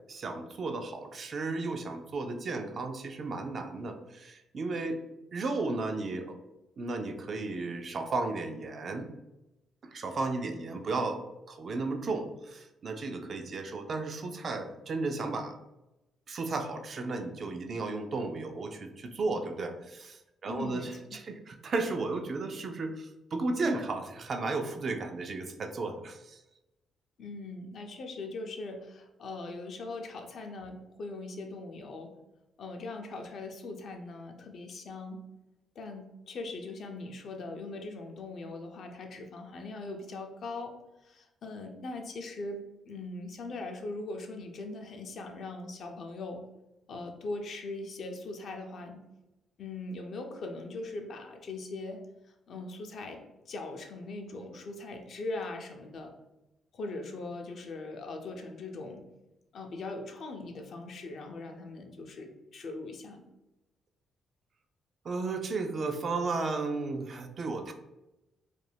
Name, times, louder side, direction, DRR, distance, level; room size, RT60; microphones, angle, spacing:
voice 1, 0.1-5.0 5.3-6.4 6.8-9.1 9.8-11.2 11.5-15.6 16.3-26.4 65.0-67.7, right 3 dB, 55° right, 5 dB, 0.3 m, -34 dB
voice 2, 20.4-21.0 27.2-32.1 32.6-35.2 35.8-46.4 46.9-49.0 49.6-56.1 56.7-59.0 59.5-63.3, left 2 dB, 65° left, 3 dB, 0.5 m, -40 dB
2.5 x 2.1 x 3.3 m, 0.97 s
supercardioid pair, 60°, 0 cm